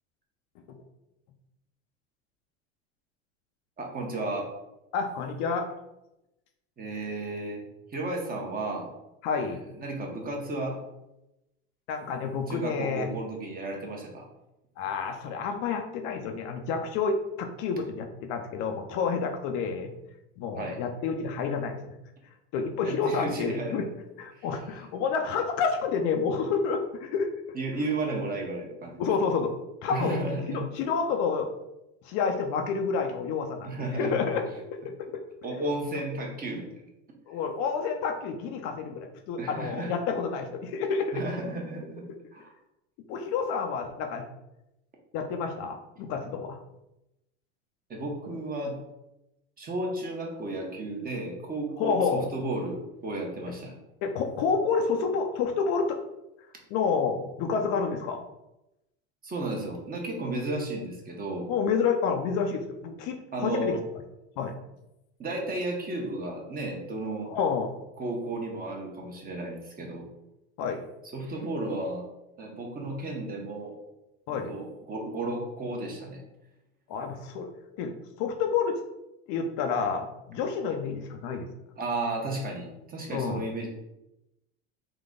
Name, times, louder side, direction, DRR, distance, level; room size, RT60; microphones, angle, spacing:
voice 1, 3.8-4.5 6.8-7.6 7.9-8.9 9.4-10.8 12.5-14.2 20.6-20.8 22.8-23.8 24.3-24.5 27.5-29.0 29.9-30.7 33.6-34.3 35.4-36.7 39.4-39.9 41.1-42.0 42.3-42.5 47.9-48.8 49.6-53.7 59.2-61.5 63.3-63.8 65.2-67.3 68.0-70.1 71.0-72.0 72.4-73.7 74.3-76.2 81.8-83.7, right 2 dB, 25° right, 0 dB, 1.1 m, -33 dB
voice 2, 4.9-5.7 9.2-9.6 11.9-13.1 14.8-19.9 20.4-21.9 22.5-23.9 24.2-27.3 29.0-29.5 29.8-30.2 30.5-31.5 32.0-34.4 35.0-35.2 37.3-41.2 43.1-44.2 45.1-46.6 51.8-52.3 54.0-56.0 56.7-58.2 61.5-63.8 64.4-64.5 67.3-67.7 70.6-70.8 72.9-73.0 74.3-74.6 76.9-77.5 77.8-77.9 78.2-78.8 79.3-81.5 83.1-83.5, left 5 dB, 60° left, 5 dB, 0.6 m, -29 dB
3.8 x 2.5 x 3.8 m, 0.91 s
hypercardioid pair, 95°, 33 cm